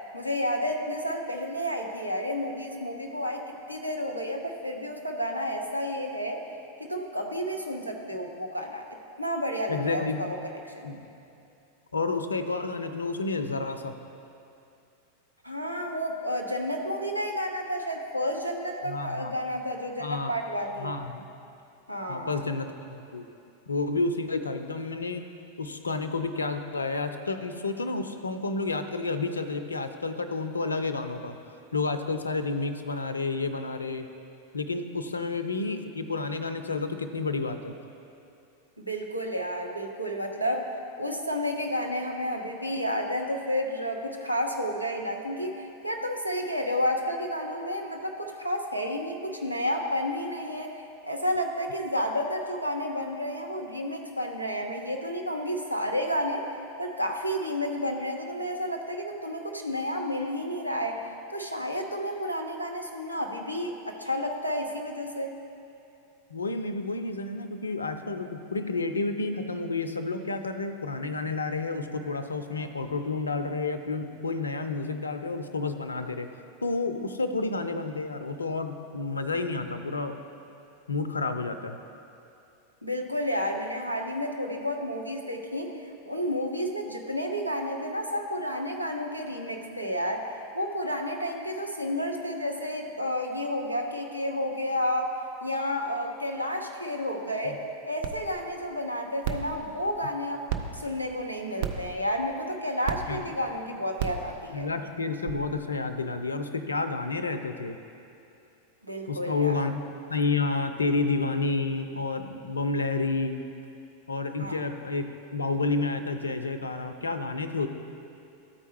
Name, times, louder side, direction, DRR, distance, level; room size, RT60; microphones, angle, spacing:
voice 1, 0.1-6.4 6.8-10.4 10.6-10.9 15.4-20.9 21.9-22.4 38.8-40.7 41.0-56.4 56.8-61.0 61.3-65.3 82.8-90.3 90.5-95.1 95.4-100.4 100.7-104.7 108.8-109.6 114.4-114.6, equal, 90° right, 1 dB, 0.6 m, -31 dB
voice 2, 9.7-10.2 10.8-11.1 11.9-14.0 18.8-19.3 20.0-20.3 20.8-21.3 22.1-23.3 23.7-25.3 25.6-31.4 31.7-34.1 34.5-37.7 66.3-76.3 76.6-80.2 80.9-81.8 97.5-97.6 103.1-103.2 104.5-107.8 109.1-109.8 110.1-113.4 114.1-117.7, left 3 dB, 75° left, 9 dB, 0.4 m, -30 dB
sound 1, 98.0-98.1 98.6-98.7 99.2-99.5 100.5-100.6 101.6-101.9 102.8-102.9 104.0-104.2 105.2-105.3, right 10 dB, 50° right, 0.5 m, -30 dB
13.5 x 4.5 x 3.0 m, 2.7 s
figure-of-eight pair, 90°, 0 cm